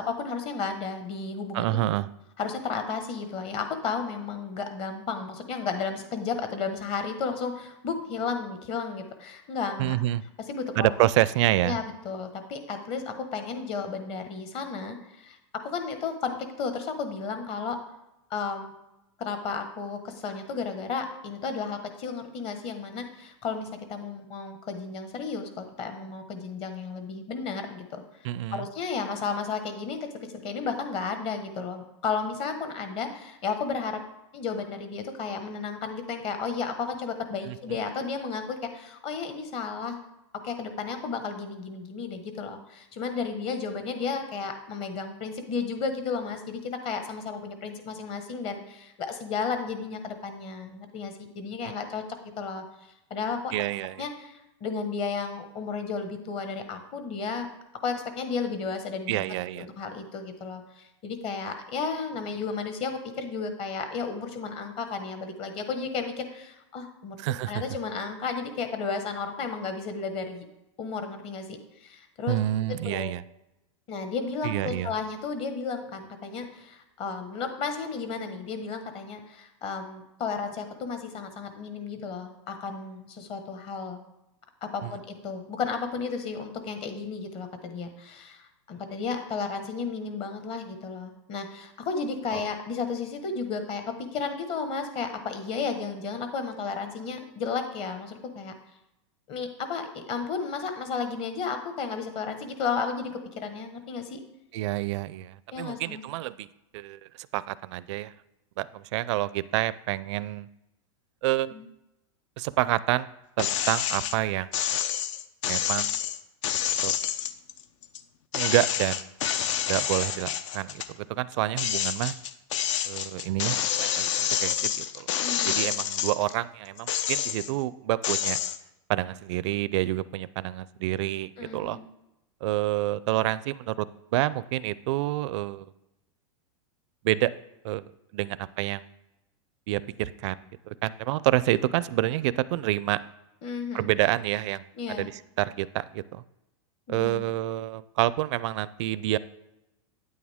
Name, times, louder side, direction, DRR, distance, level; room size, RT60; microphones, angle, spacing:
voice 1, 0.0-1.8 2.4-9.9 10.5-10.9 11.6-15.4 15.6-17.8 18.3-18.8 19.2-28.0 28.5-30.1 30.4-34.0 34.3-40.0 40.4-52.0 52.4-52.6 53.1-53.5 54.0-57.5 57.8-59.2 59.5-67.2 67.5-70.4 70.8-72.4 72.8-73.1 73.9-84.0 84.6-98.5 99.3-104.2 105.5-106.0 111.5-111.7 125.2-125.6 131.4-131.8 143.4-143.9 144.8-145.1 146.9-147.3, left 5 dB, 35° left, 7 dB, 1.4 m, -33 dB
voice 2, 1.5-2.1 9.8-10.2 10.8-11.8 28.2-28.6 37.5-37.6 53.5-54.0 59.1-59.7 67.2-67.6 72.3-73.2 74.4-74.9 84.8-84.9 92.3-92.5 104.5-106.5 106.7-107.0 107.3-108.1 108.6-110.5 111.2-111.5 112.4-113.1 113.4-114.8 115.5-115.9 116.8-117.0 118.3-119.0 119.7-122.1 122.9-125.1 125.4-128.4 128.9-131.8 132.4-133.9 134.1-135.7 137.0-137.3 137.6-138.8 139.7-140.4 140.7-143.0 143.7-145.1 145.4-146.2 146.9-149.2, right 15 dB, 60° right, 18 dB, 0.4 m, -28 dB
sound 1, 113.4-114.2 114.5-118.0 118.3-120.9 121.3-126.3 126.8-127.6 128.0-128.6, left 10 dB, 65° left, 0.7 m, -28 dB
9.3 x 8.6 x 3.5 m, 0.90 s
supercardioid pair, 140°, 17 cm